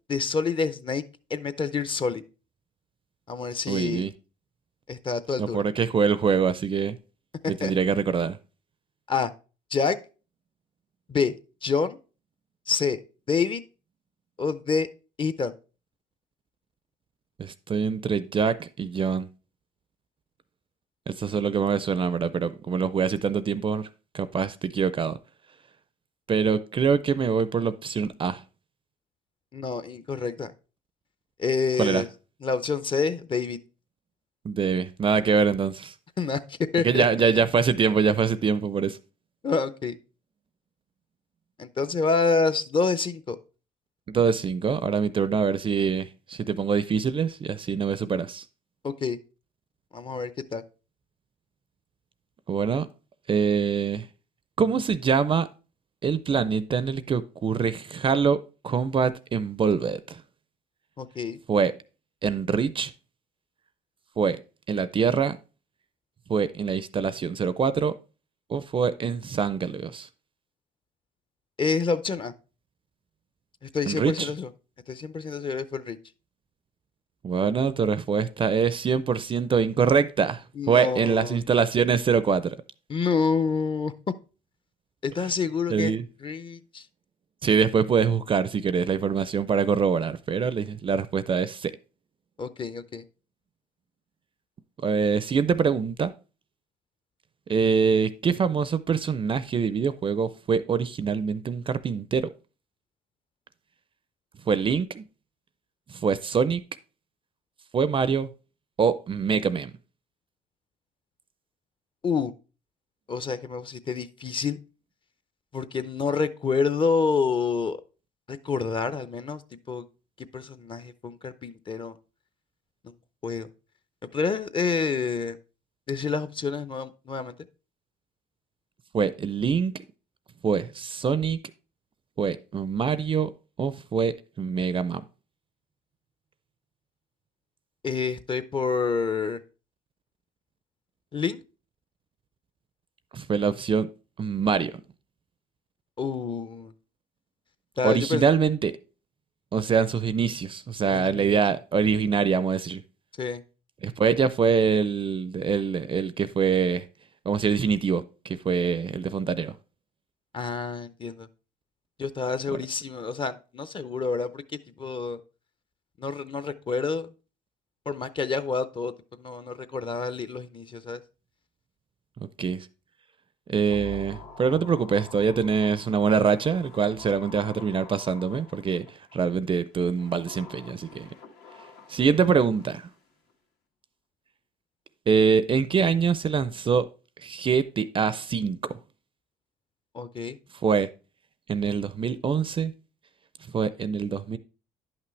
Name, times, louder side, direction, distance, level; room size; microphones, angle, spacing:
voice 1, 0.1-1.0 1.3-2.2 3.3-4.0 4.9-5.6 7.6-7.7 9.1-9.3 9.7-10.0 11.1-11.3 11.6-12.0 12.7-13.0 13.3-13.6 14.4-14.9 15.2-15.5 29.5-30.5 31.4-32.1 32.4-33.6 36.2-37.4 39.4-40.0 41.6-43.4 48.8-49.2 49.9-50.6 61.0-61.4 71.6-72.3 73.6-74.5 74.9-76.0 80.6-81.4 82.9-83.9 85.0-85.9 86.2-86.8 92.4-93.0 112.0-112.3 113.1-114.6 115.5-117.8 118.3-119.4 119.7-119.8 120.3-121.9 123.2-123.5 124.1-125.4 125.9-127.3 137.8-139.4 141.1-141.4 146.0-146.7 147.8-148.2 150.9-151.4 153.2-153.4 160.3-161.3 162.0-164.4 164.8-165.2 166.0-167.1 167.9-168.9 169.2-171.0 189.9-190.4, left 5 dB, 30° left, 0.6 m, -27 dB
voice 2, 3.7-4.1 5.4-7.0 7.5-8.4 17.4-19.3 21.1-23.9 24.1-25.2 26.3-28.4 31.8-32.0 34.4-35.9 36.8-39.0 44.1-48.4 52.5-52.9 53.3-54.1 54.6-55.5 56.0-58.4 58.6-60.2 61.5-61.7 62.2-62.9 64.2-64.4 64.7-65.4 66.3-67.9 68.5-70.1 73.9-74.3 77.2-82.6 85.7-86.0 87.4-91.7 94.8-96.1 97.5-102.3 104.5-105.0 105.9-106.6 107.7-108.3 108.8-109.7 128.9-129.7 130.4-131.4 132.2-133.3 133.6-135.0 143.1-143.9 144.2-144.7 147.8-148.7 149.5-152.8 153.8-156.8 157.3-159.5 172.4-172.7 173.5-178.9 179.1-181.1 181.9-182.8 185.1-186.9 187.2-188.7 190.6-190.9 191.5-192.7 193.5-194.4, right 6 dB, 30° right, 0.4 m, -24 dB
sound 1, 173.7-179.2 179.8-183.0 183.3-183.4, left 4 dB, 80° left, 1.7 m, -47 dB
10.5 x 5.9 x 3.2 m
cardioid pair, 110°, 17 cm